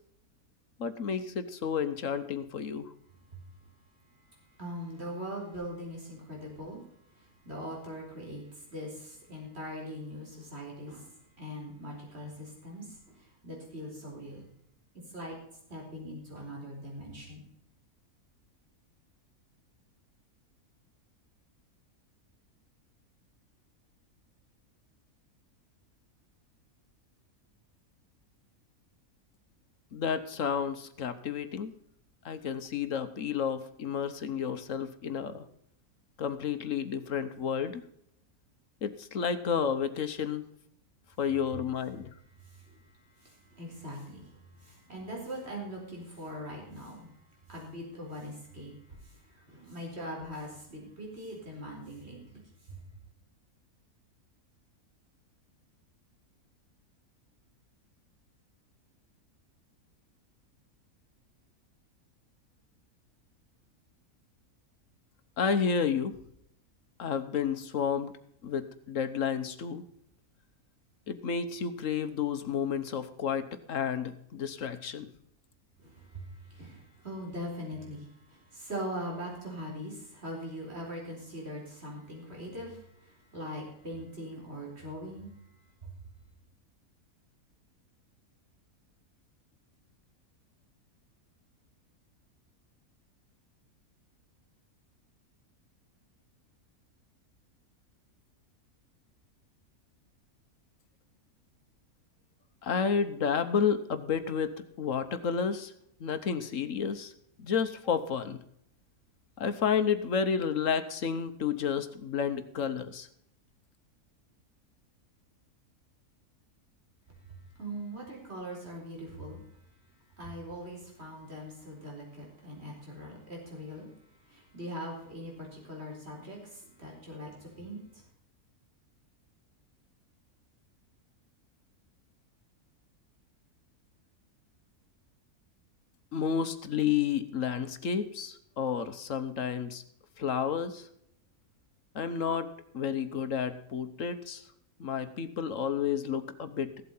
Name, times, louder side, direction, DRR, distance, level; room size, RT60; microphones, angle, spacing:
voice 1, 0.8-2.9 29.9-31.7 32.2-35.4 36.2-37.8 38.8-40.4 41.2-42.1 65.4-66.1 67.0-68.1 68.4-69.8 71.1-75.1 102.6-105.7 106.0-107.1 107.4-108.4 109.4-113.1 136.1-139.8 140.2-140.9 141.9-142.5 142.7-144.4 144.8-146.7, left 7 dB, 60° left, 11 dB, 1.3 m, -31 dB
voice 2, 4.6-6.8 7.1-14.4 15.1-15.3 15.7-17.4 42.4-42.8 43.2-47.1 47.5-52.4 52.7-52.8 75.8-85.3 85.8-85.9 117.6-119.4 120.2-123.9 124.2-128.0, equal, 45° right, -1 dB, 4.6 m, -41 dB
15.5 x 8.0 x 5.6 m, 0.71 s
omnidirectional pair, 1.6 m